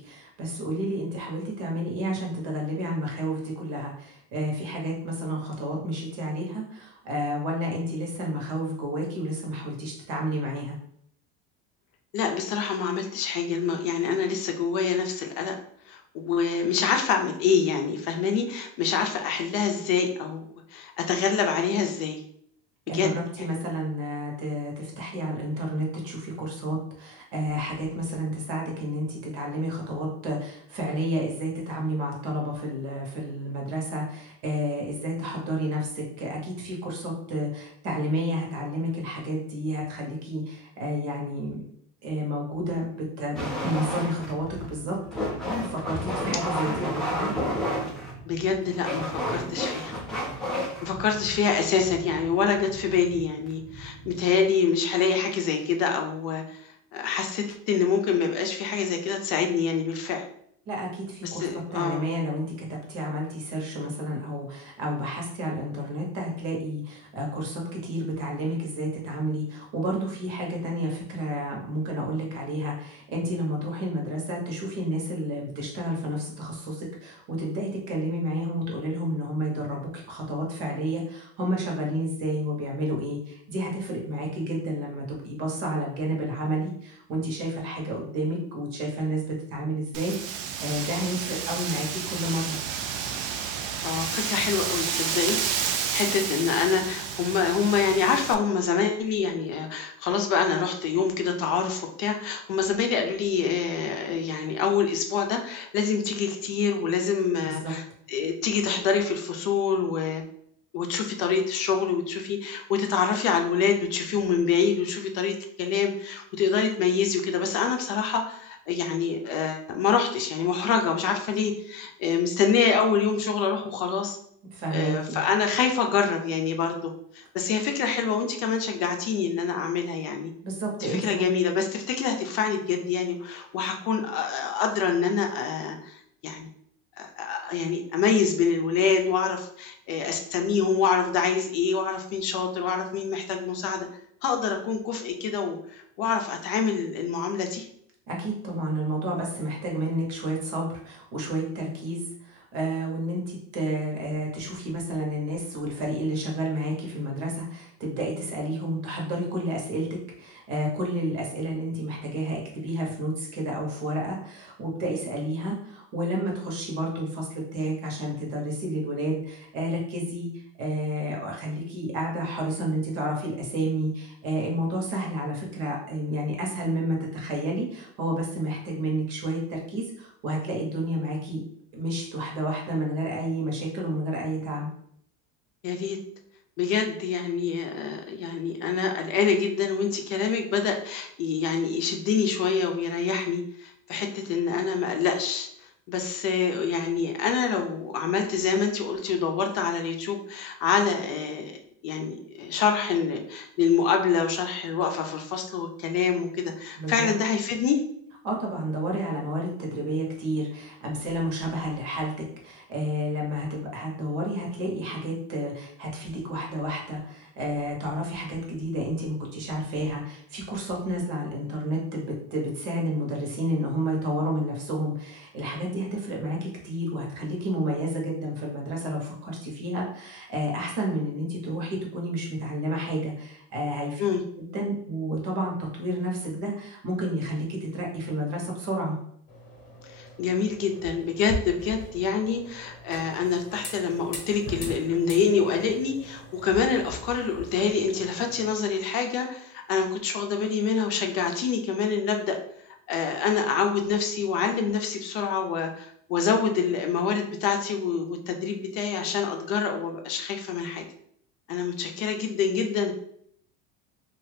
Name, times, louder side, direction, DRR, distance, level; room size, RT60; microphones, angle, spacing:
voice 1, 0.0-10.8 22.9-41.6 42.0-45.0 45.6-47.4 60.7-92.6 107.4-107.7 124.5-125.2 130.4-131.2 148.1-159.9 160.2-170.3 170.6-181.4 181.7-184.7 206.8-207.1 208.2-212.1 212.4-234.0 234.4-239.0, equal, 55° right, 0 dB, 1.0 m, -30 dB
voice 2, 12.1-15.6 15.9-20.4 20.7-22.2 22.9-23.5 48.3-50.0 50.8-60.2 61.2-62.0 93.8-95.4 95.7-107.8 108.1-110.2 110.7-124.2 124.7-130.3 130.8-136.5 137.0-143.9 144.2-147.7 185.6-186.0 186.6-195.5 195.9-201.5 201.8-207.8 234.0-234.2 239.9-252.4 252.9-260.9 261.5-262.9, left 6 dB, 60° left, 4 dB, 0.5 m, -26 dB
sound 1, 43.4-54.4, equal, ahead, 0.4 m, -32 dB
Wind, 89.9-98.3, right 8 dB, 75° right, 0.5 m, -31 dB
sound 2, 239.3-248.5, left 2 dB, 30° left, 0.9 m, -40 dB
2.7 x 2.4 x 3.2 m, 0.66 s
cardioid pair, 165°, 30 cm